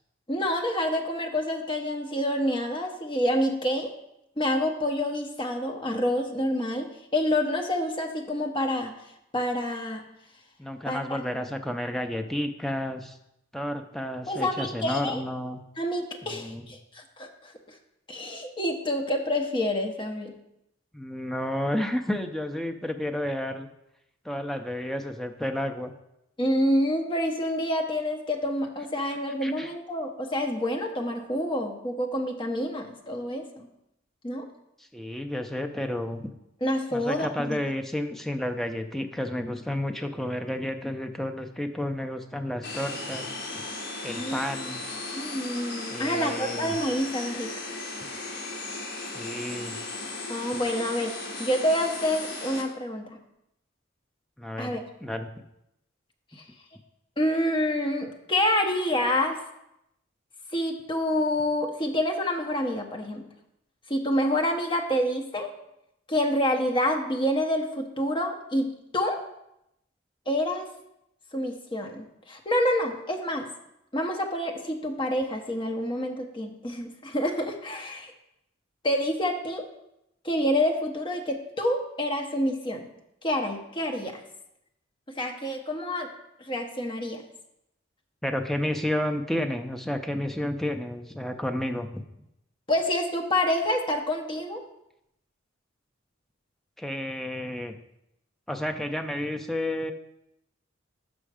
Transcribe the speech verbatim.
No, dejar de comer cosas que hayan sido horneadas, ¿y a mí qué? Me hago pollo guisado, arroz normal. El horno se usa así como para, para, Nunca más para, volverás a comer galletitas, tortas pues a mí hechas en horno. qué, a mí Mm, qué. ¿Y tú qué prefieres, a mí? No, yo sí prefiero dejar todas las bebidas excepto el agua. Mm, pero si un día tienes que tomar, o sea, en algún momento, o sea, es bueno tomar jugo, jugo con vitaminas, todo eso, ¿no? Sí, yo sé, pero Una no soy soda, capaz de vivir sin, sin las galletitas. Me gusta mucho comer galletas de todos los tipos. Me gustan las tortas, el pan. mm, ah, la torta de eh, maíz sabe rico. sí, Ah, bueno, a ver, yo te voy a hacer una pregunta. a A ver, ver, dale. mm, ¿qué harías si tú, si tienes una mejor amiga, por ejemplo? Si tu mejor amiga te dice que en realidad viene del futuro y tú eras su misión. No, no, no, es más, vamos a poner si tu pareja, si en algún momento tienes, te dice a ti que viene del futuro y que tú eras su misión. ¿Qué haré? ¿Qué harías? O sea, que, ¿cómo reaccionarías? Pero ¿qué misión tiene? O sea, ¿qué misión tiene? O sea, conmigo. Pues si es tu pareja, estar contigo. Que, o sea, que ella me dice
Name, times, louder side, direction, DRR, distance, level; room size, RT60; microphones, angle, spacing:
voice 1, 0.3-3.9 4.4-8.9 9.3-10.0 10.9-11.0 14.3-15.2 15.8-17.3 18.1-20.3 26.4-33.7 34.2-34.5 36.6-37.6 44.1-44.4 45.2-47.5 50.3-53.2 54.6-54.8 57.2-59.4 60.5-63.2 63.9-65.5 66.1-69.2 70.3-70.7 71.3-73.5 73.9-78.1 78.8-79.6 80.2-82.9 83.2-84.2 85.2-86.1 86.4-87.2 92.7-94.6, left 1 dB, 25° left, 3 dB, 0.8 m, -27 dB
voice 2, 10.6-13.2 13.5-15.6 16.2-16.7 20.9-23.7 24.2-25.9 29.4-29.7 34.9-36.3 36.9-43.6 44.0-44.8 45.9-46.8 49.1-49.8 54.4-55.3 88.2-92.0 96.8-97.8 98.5-99.9, left 1 dB, ahead, 5 dB, 0.4 m, -31 dB
sound 1, 42.6-52.6, left 2 dB, 65° left, 1.1 m, -36 dB
6.2 x 5.6 x 4.9 m, 0.83 s
head